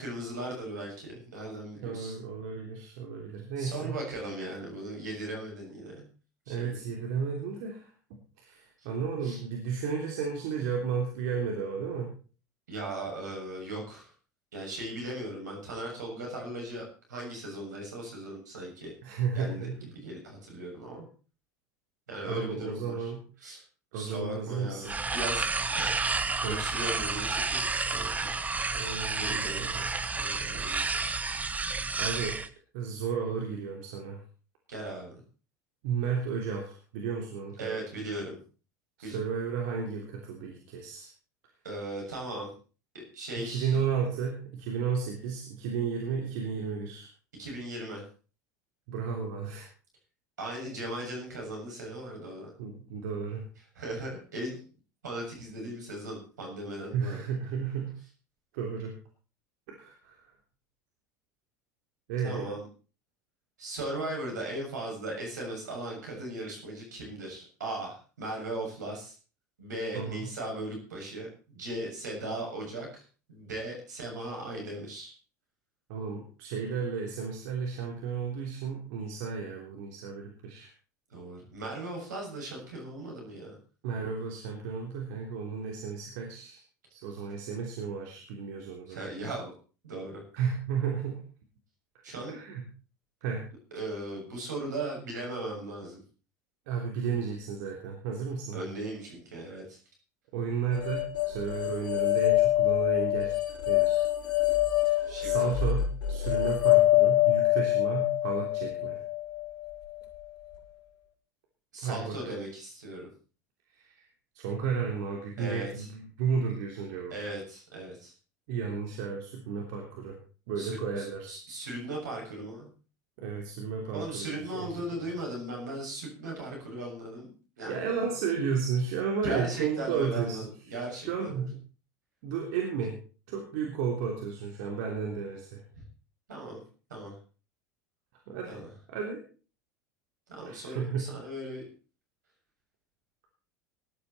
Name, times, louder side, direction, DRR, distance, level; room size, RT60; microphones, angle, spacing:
voice 1, 0.0-2.2 3.6-6.1 6.5-6.9 8.8-8.9 9.2-9.4 12.7-14.1 14.5-18.9 19.3-21.1 22.1-23.1 23.4-23.6 23.9-25.5 25.7-28.3 29.1-29.7 30.2-30.3 34.7-35.1 37.6-38.4 39.0-39.2 41.6-42.5 42.9-43.8 47.4-48.1 50.4-52.5 53.7-54.6 55.0-57.2 62.2-62.7 63.6-69.2 69.6-73.0 73.3-75.1 81.1-83.5 88.9-89.5 89.8-90.2 92.0-92.4 93.7-96.0 98.5-99.8 105.1-105.5 111.7-113.1 115.4-115.9 117.1-118.1 120.6-122.7 123.9-128.1 129.2-131.5 136.3-136.6 136.9-137.2 138.5-138.7 140.3-141.7, right 1 dB, 80° right, 1 dB, 7.3 m, -38 dB
voice 2, 1.8-4.0 6.5-7.9 8.4-12.1 19.0-19.8 22.3-23.2 23.9-24.9 26.4-26.6 28.7-29.9 30.3-30.9 31.3-31.6 32.0-32.4 32.7-34.2 35.8-38.0 39.0-41.1 43.4-47.1 48.9-49.7 52.6-53.4 56.9-57.9 58.5-58.9 59.7-60.2 62.1-62.5 69.9-70.3 75.9-80.7 83.8-86.6 86.9-89.0 90.3-91.2 92.3-92.6 93.2-93.4 96.7-98.6 100.3-103.4 103.7-104.0 105.2-109.0 111.8-112.3 113.8-113.9 114.3-117.1 118.5-120.2 120.5-121.4 123.2-125.1 127.7-130.4 131.0-131.5 132.2-132.9 133.3-135.6 138.3-138.6 138.9-139.2 140.4-141.1, right 6 dB, 65° right, 1 dB, 3.3 m, -33 dB
sound 1, 24.8-32.5, right 4 dB, 15° right, 1.1 m, -30 dB
sound 2, 100.8-110.0, left 15 dB, 55° left, 4.2 m, -25 dB
18.5 x 12.0 x 4.4 m, 0.37 s
hypercardioid pair, 80°, 9 cm